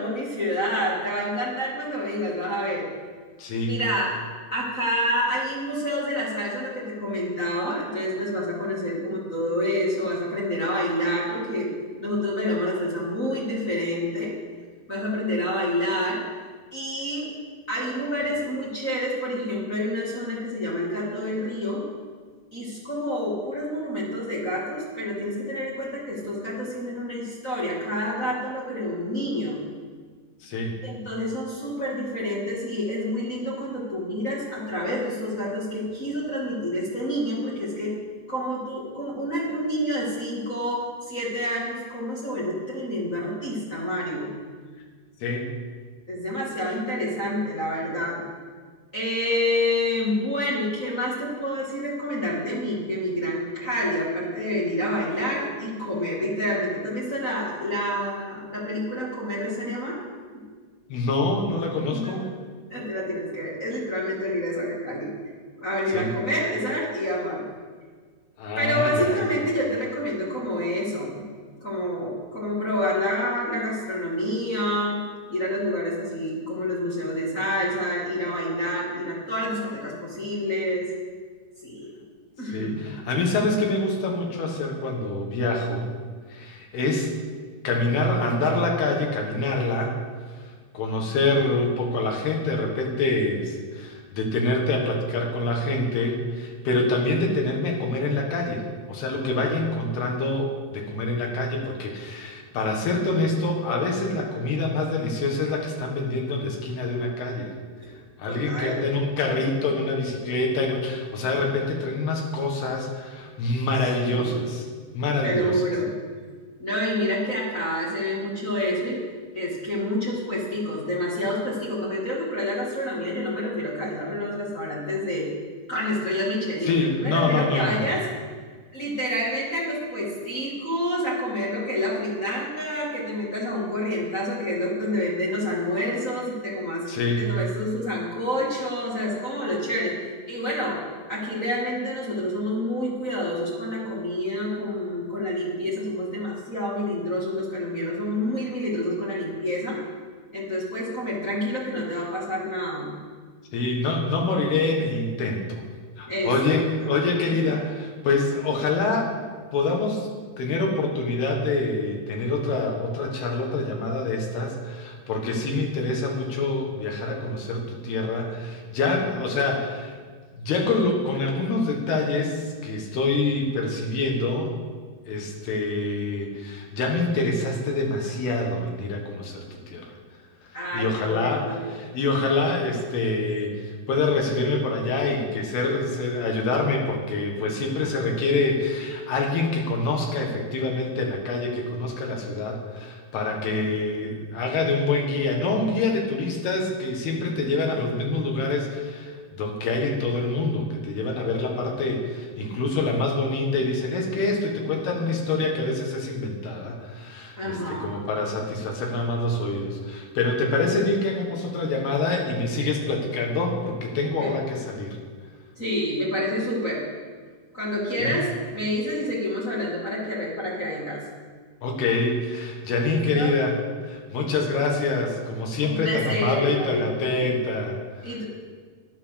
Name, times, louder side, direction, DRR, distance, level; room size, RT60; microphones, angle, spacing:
voice 1, 0.0-2.9 3.6-4.2 4.5-11.7 12.0-14.3 14.9-16.2 16.7-17.3 17.7-21.9 22.5-29.6 30.8-38.0 38.3-44.3 46.1-48.2 48.9-60.0 60.3-60.4 61.9-62.3 62.7-65.1 65.6-67.4 68.5-71.2 71.6-74.9 75.3-80.9 81.6-81.9 82.4-82.9 107.8-107.9 108.2-108.8 113.8-114.4 115.2-115.9 116.6-119.0 119.3-125.3 125.7-128.1 128.7-136.8 137.2-140.0 140.3-140.8 141.1-149.8 150.3-152.9 156.1-156.9 157.4-157.5 180.5-181.7 207.4-207.9 214.2-214.3 215.6-216.8 217.5-221.0 222.8-223.3 225.6-226.9 228.0-228.2, left 1 dB, 30° left, -6 dB, 1.4 m, -28 dB
voice 2, 3.4-3.8 30.4-30.7 45.2-45.5 60.9-62.2 65.9-66.1 68.4-69.4 82.5-85.9 86.3-87.1 87.6-90.0 90.7-107.5 108.2-114.7 114.9-115.6 126.7-127.9 136.9-137.3 153.5-155.6 156.0-159.1 159.5-160.1 160.4-169.9 170.4-174.5 175.1-179.9 180.7-181.4 181.7-183.6 183.9-215.0 218.0-218.2 221.6-223.6 223.9-228.2, left 3 dB, 70° left, 1 dB, 3.6 m, -26 dB
10.5 x 9.8 x 6.5 m, 1.6 s
omnidirectional pair, 4.8 m